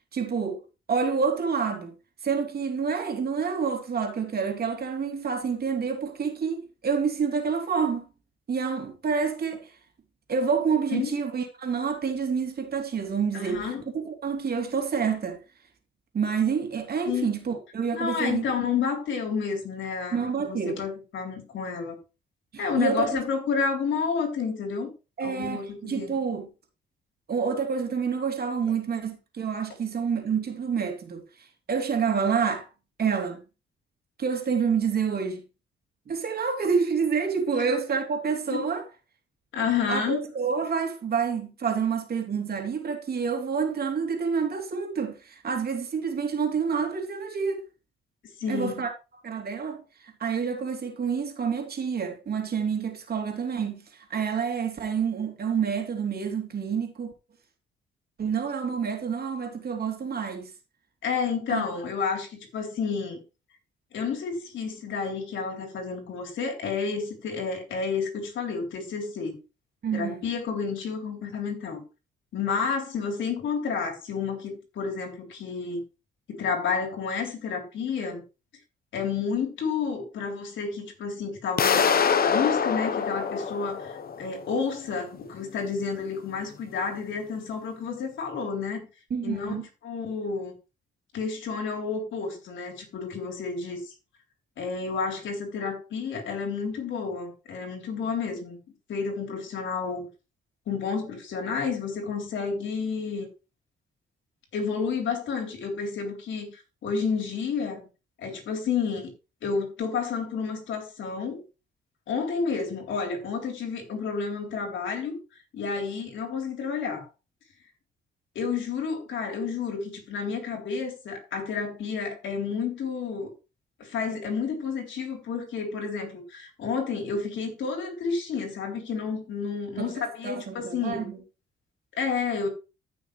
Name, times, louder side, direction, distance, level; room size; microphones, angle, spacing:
voice 1, 0.1-0.6 0.9-1.9 2.2-8.0 8.5-9.8 10.3-13.7 13.9-15.4 16.1-18.5 20.1-20.8 22.5-23.2 25.2-26.5 27.3-32.7 33.0-33.4 34.2-35.4 36.1-38.8 39.9-47.6 48.5-48.9 49.2-57.1 58.2-60.5 61.5-61.6 69.8-70.2 89.1-89.7 129.8-129.9 130.2-131.2, right 6 dB, 50° right, 3.0 m, -28 dB
voice 2, 13.3-13.8 17.1-17.3 17.9-22.0 22.6-24.9 25.2-26.1 37.5-37.6 38.5-38.6 39.5-40.2 48.4-48.8 61.0-63.2 63.9-69.4 69.9-71.8 72.3-75.8 76.3-78.2 78.9-81.9 82.3-88.9 89.2-89.6 89.8-90.5 91.1-93.9 94.6-98.6 98.9-100.1 100.7-103.3 104.5-106.5 106.8-107.9 108.2-109.1 109.4-111.4 112.1-115.2 115.5-117.1 118.4-123.3 123.8-131.1 132.0-132.5, left 5 dB, 70° left, 3.8 m, -30 dB
sound 1, 81.6-84.4, left 6 dB, 50° left, 1.1 m, -24 dB
14.5 x 6.3 x 3.3 m
cardioid pair, 90°, 20 cm